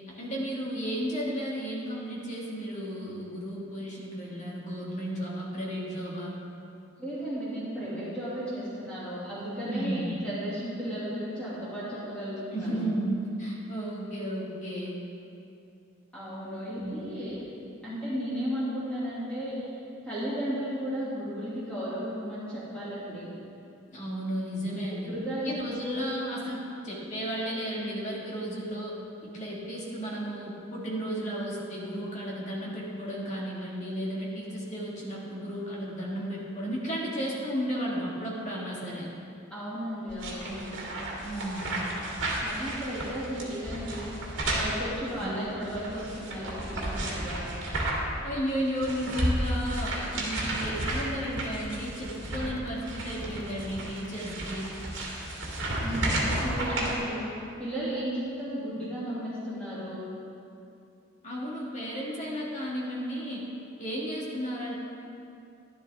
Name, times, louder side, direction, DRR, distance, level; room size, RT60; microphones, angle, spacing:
voice 1, 0.2-6.3 9.7-10.1 12.5-14.9 16.7-16.9 23.9-25.1 25.4-29.0 29.2-39.1 41.2-41.8 45.2-45.5 48.2-54.7 61.2-63.5 63.8-64.7, equal, 35° left, -4 dB, 1.8 m, -33 dB
voice 2, 7.0-12.8 16.1-17.4 17.8-19.7 20.0-23.3 24.9-26.1 39.5-40.8 42.4-44.1 44.5-47.5 55.8-57.2 57.6-60.0, equal, 5° left, -12 dB, 2.4 m, -34 dB
sound 1, 40.1-48.2 48.5-57.0, right 1 dB, 55° right, 2.2 m, -32 dB
sound 2, 49.3-56.7, right 4 dB, 80° right, 1.1 m, -52 dB
12.0 x 11.5 x 3.5 m, 2.7 s
head